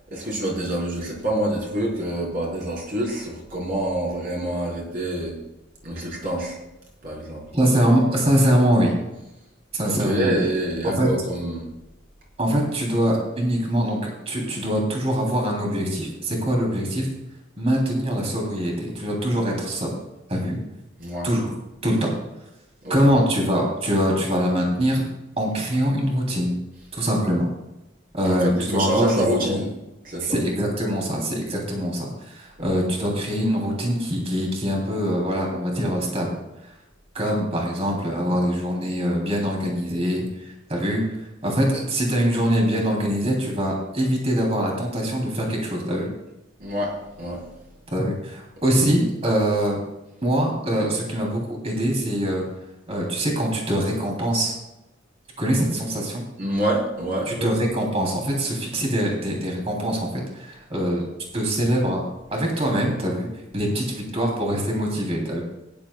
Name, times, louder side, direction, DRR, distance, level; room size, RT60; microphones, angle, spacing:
voice 1, 0.1-5.4 5.8-6.6 7.0-7.4 9.8-11.7 21.0-21.3 22.8-23.2 28.2-29.7 30.0-30.4 46.6-47.4 56.4-57.5, right 1 dB, 50° right, -3 dB, 4.6 m, -26 dB
voice 2, 7.5-8.9 9.7-10.4 10.8-11.1 12.4-17.1 17.6-19.9 20.3-20.6 21.2-21.5 21.8-22.1 22.9-25.0 25.4-26.5 26.9-27.5 28.1-29.6 30.2-36.3 37.1-40.3 40.7-41.0 41.4-46.1 47.9-49.8 50.2-52.4 52.9-54.5 55.4-56.2 57.3-61.0 61.3-62.0 62.3-63.3 63.5-65.4, equal, 35° right, 0 dB, 3.0 m, -23 dB
19.0 x 10.5 x 2.3 m, 0.96 s
head